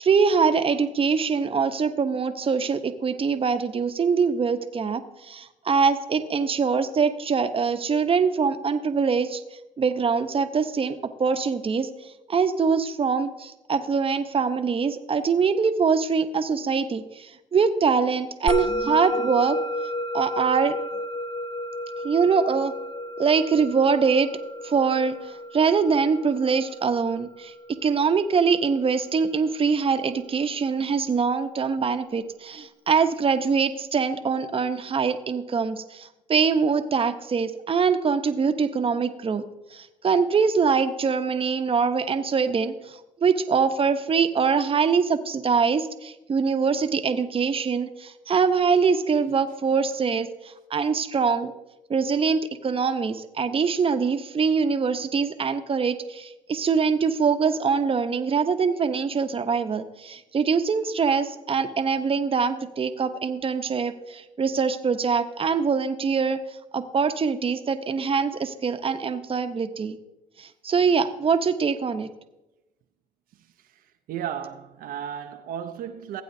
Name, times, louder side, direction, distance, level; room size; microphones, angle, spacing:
voice 1, 0.0-9.4 9.8-19.6 20.1-20.8 22.0-22.7 23.2-24.3 24.6-27.5 27.8-39.4 39.7-51.5 51.9-70.0 70.4-72.1, right 5 dB, 40° right, 0.8 m, -23 dB
Musical instrument, 18.5-29.1, left 1 dB, 30° left, 1.0 m, -33 dB
voice 2, 74.1-76.2, right 9 dB, 75° right, 0.6 m, -34 dB
15.5 x 8.3 x 2.7 m
supercardioid pair, 60°, 15 cm